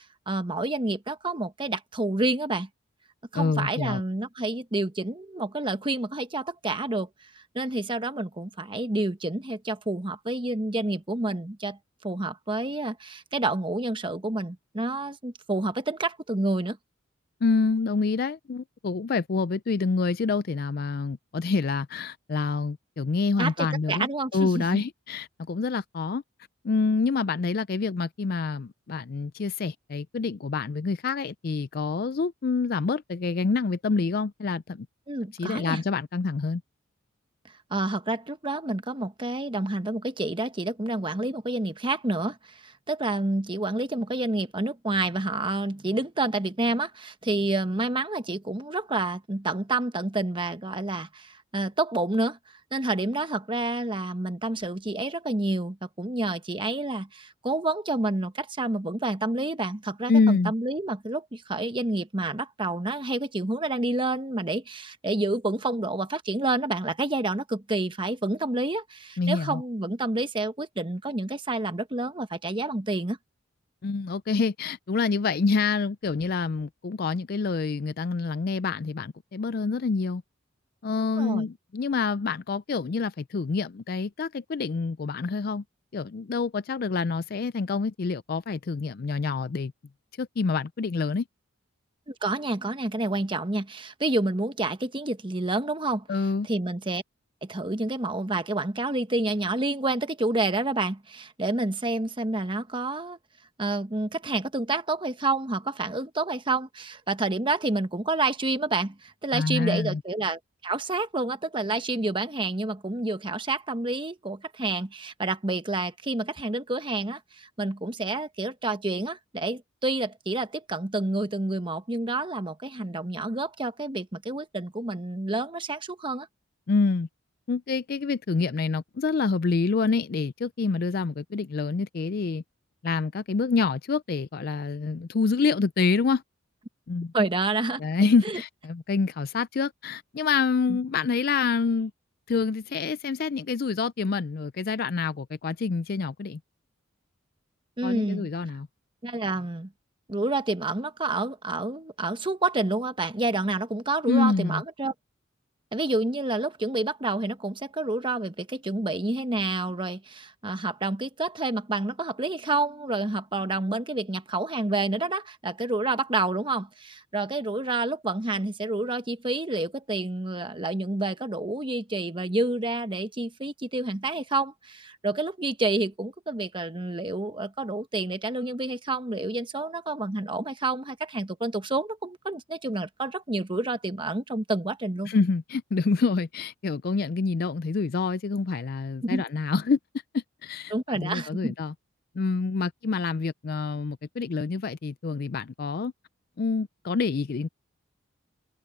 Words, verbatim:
Ờ, mỗi doanh nghiệp đó có một cái đặc thù riêng á bạn, ờ, không Ừm, phải là hiểu. nó có thể điều chỉnh một cái lời khuyên mà có thể cho tất cả được. Nên thì sau đó mình cũng phải điều chỉnh theo cho phù hợp với doanh doanh nghiệp của mình, cho phù hợp với, a, cái đội ngũ nhân sự của mình, nó s phù hợp với tính cách của từng người nữa. Ừm, đồng ý đấy. Ừm, cũng phải phù hợp với tùy từng người chứ đâu thể nào mà có thể là là, kiểu, nghe Áp hoàn trên tất toàn được cả, ấy. đúng hông? Ừ, đấy, nó cũng rất là khó. Ừm, nhưng mà bạn thấy là cái việc mà khi mà bạn chia sẻ cái quyết định của bạn với người khác ấy, thì có giúp, ưm, giảm bớt cái cái gánh nặng về tâm lý không? Hay là thậm thậm Ừm, chí có lại làm nha. cho bạn căng thẳng hơn? Ờ, thật ra lúc đó mình có một cái đồng hành với một cái chị đó, chị đó cũng đang quản lý một cái doanh nghiệp khác nữa. Tức là chị quản lý cho một cái doanh nghiệp ở nước ngoài và họ chỉ đứng tên tại Việt Nam á, thì, ờ, may mắn là chị cũng rất là, ừm, tận tâm, tận tình và, gọi là, ờ, tốt bụng nữa. Nên thời điểm đó thật ra là mình tâm sự chị ấy rất là nhiều và cũng nhờ chị ấy là cố vấn cho mình một cách sao mà vững vàng tâm lý á bạn. Thật ra cái phần Ừm. tâm lý mà cái lúc khởi doanh nghiệp mà bắt đầu nó theo cái chiều hướng nó đang đi lên mà để để giữ vững phong độ và phát triển lên á bạn, là cái giai đoạn đó cực kỳ phải vững tâm lý á. Mình Nếu hiểu. không vững tâm lý sẽ quyết định có những cái sai lầm rất lớn và phải trả giá bằng tiền á. Ừm, ô kê. Đúng là như vậy nha. Đúng, kiểu như là, cũng có những cái lời người ta lắng nghe bạn thì bạn cũng sẽ bớt hơn rất là nhiều. Đúng Ờ, rồi. nhưng mà bạn có, kiểu như là, phải thử nghiệm cái các cái quyết định của bạn hay không? Kiểu, đâu có chắc được là nó sẽ thành công ấy, thì liệu có phải thử nghiệm nhỏ nhỏ để trước khi mà bạn quyết định lớn ấy? Ừm, có nha, có nha, cái này quan trọng nha. Ví dụ mình muốn chạy cái chiến dịch gì lớn, đúng hông? Ừ. Thì mình sẽ chạy thử những cái mẫu vài cái quảng cáo li ti nhỏ nhỏ liên quan tới cái chủ đề đó đó bạn, để mình xem xem là nó có, ờ, ừm, khách hàng có tương tác tốt hay không, họ có phản ứng tốt hay không. Và thời điểm đó thì mình cũng có livestream á bạn, tức livestream để, gọi À. kiểu là, khảo sát luôn á, tức là livestream vừa bán hàng nhưng mà cũng vừa khảo sát tâm lý của khách hàng. Và đặc biệt là khi mà khách hàng đến cửa hàng á, mình cũng sẽ, kiểu, trò chuyện á, để tuy là chỉ là tiếp cận từng người, từng người một nhưng đó là một cái hành động nhỏ góp cho cái việc mà cái quyết định của mình lớn nó sáng suốt hơn á. Ừm, ưm, cái cái cái việc thử nghiệm này nó cũng rất là hợp lý luôn ấy, để trước khi mà đưa ra một cái quyết định lớn như thế thì làm các cái bước nhỏ trước để, gọi là, thu dữ liệu thực tế, đúng không? Ừm. Rồi, đó, đó. Đấy, đấy, một kênh khảo sát trước. Nhưng mà Ừm. bạn thấy là thường thì sẽ xem xét những cái rủi ro tiềm ẩn ở cái giai đoạn nào của cái quá trình chia nhỏ quyết định? Có những cái Ừm, rủi ro nào? nên là rủi ro tiềm ẩn nó có ở ở ở suốt quá trình luôn á bạn, giai đoạn nào nó cũng có rủi ro tiềm Ừm. ẩn hết trơn. À, ví dụ như là lúc chuẩn bị bắt đầu thì nó cũng sẽ có rủi ro về việc cái chuẩn bị như thế nào, rồi, ờ, hợp đồng ký kết thuê mặt bằng nó có hợp lý hay không, rồi hợp bào đồng bên cái việc nhập khẩu hàng về nữa đó đó, là cái rủi ro bắt đầu, đúng hông? Rồi cái rủi ro lúc vận hành thì sẽ rủi ro chi phí, liệu cái tiền l lợi nhuận về có đủ duy trì và dư ra để chi phí chi tiêu hàng tháng hay không? Rồi cái lúc duy trì thì cũng có cái việc là liệu, ờ, có đủ tiền để trả lương nhân viên hay không? Liệu doanh số nó có vận hành ổn hay không? Hay khách hàng tụt lên tụt xuống? Nó cũng có nói chung là có rất nhiều rủi ro tiềm ẩn trong từng quá trình luôn. Đúng rồi, kiểu, công nhận cứ nhìn đâu cũng thấy rủi ro ấy chứ không phải là giai đoạn nào Đúng rồi cũng đó. thấy là có rủi ro. Ừm, mà khi mà làm việc, ờ, một cái quyết định lớn như vậy thì thường thì bạn có, ừm, có để ý đến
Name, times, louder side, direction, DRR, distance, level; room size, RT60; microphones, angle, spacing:
voice 1, 0.0-2.7 3.3-7.1 7.3-11.8 12.0-16.8 23.4-24.8 35.1-35.8 37.7-52.4 52.7-73.2 81.2-81.5 92.1-96.1 96.4-97.0 97.4-103.2 103.6-126.3 137.1-137.8 138.2-138.4 140.7-140.8 147.8-148.3 149.0-149.7 150.1-154.9 155.7-185.1 189.0-189.2 190.7-191.5, right 2 dB, 25° right, 1.1 m, -29 dB
voice 2, 3.3-4.0 17.4-26.2 26.6-34.9 35.4-36.6 60.1-60.5 69.2-69.6 73.8-80.2 80.8-85.6 85.9-89.7 90.2-91.2 96.1-96.5 109.3-110.0 126.7-127.1 127.5-132.4 132.8-136.2 136.9-137.1 137.8-141.9 142.3-146.4 147.8-148.7 154.1-154.6 185.0-189.8 190.1-191.7 192.2-195.9 196.4-197.5, left 4 dB, 50° left, 0.4 m, -27 dB
open air
head